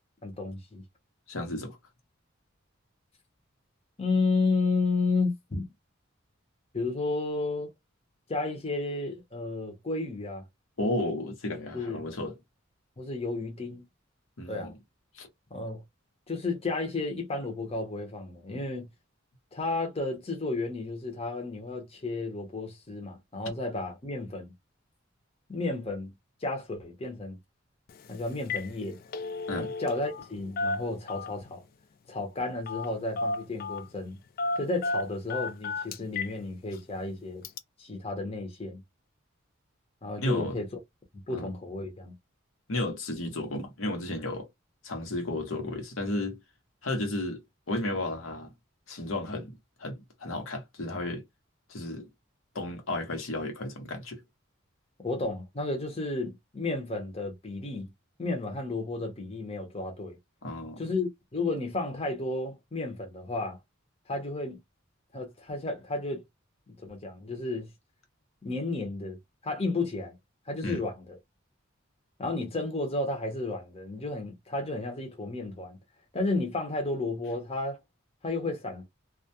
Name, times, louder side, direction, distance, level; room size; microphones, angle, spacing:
voice 1, 0.2-0.8 4.0-5.6 6.7-7.7 8.3-10.5 11.7-12.0 13.0-13.8 14.5-14.7 15.5-15.8 16.3-18.9 19.5-24.5 25.5-26.1 26.4-27.4 28.1-29.0 29.6-31.6 32.1-34.2 34.6-37.4 37.8-38.8 40.0-40.7 41.3-42.1 55.0-57.9 58.2-60.2 60.8-63.6 64.1-64.6 65.1-66.2 66.7-67.7 68.4-69.2 69.4-70.1 70.5-71.1 72.2-75.8 76.1-77.8 78.2-78.8, left 3 dB, 30° left, 0.7 m, -32 dB
voice 2, 1.3-1.8 10.8-12.4 14.4-14.7 15.1-15.3 29.5-29.7 40.2-40.5 41.3-41.5 42.7-44.5 44.8-46.4 46.8-47.4 47.7-48.5 48.9-51.2 51.7-52.1 52.5-54.2 60.4-60.8 70.6-70.8, left 1 dB, 85° left, 0.9 m, -33 dB
Telephone, 27.9-28.1 28.4-28.7 29.0-30.3 30.6-31.5 32.7-32.9 33.2-33.9 34.4-36.4 36.7-36.8 37.4-37.6, left 3 dB, 45° left, 0.3 m, -32 dB
2.3 x 2.1 x 2.7 m
head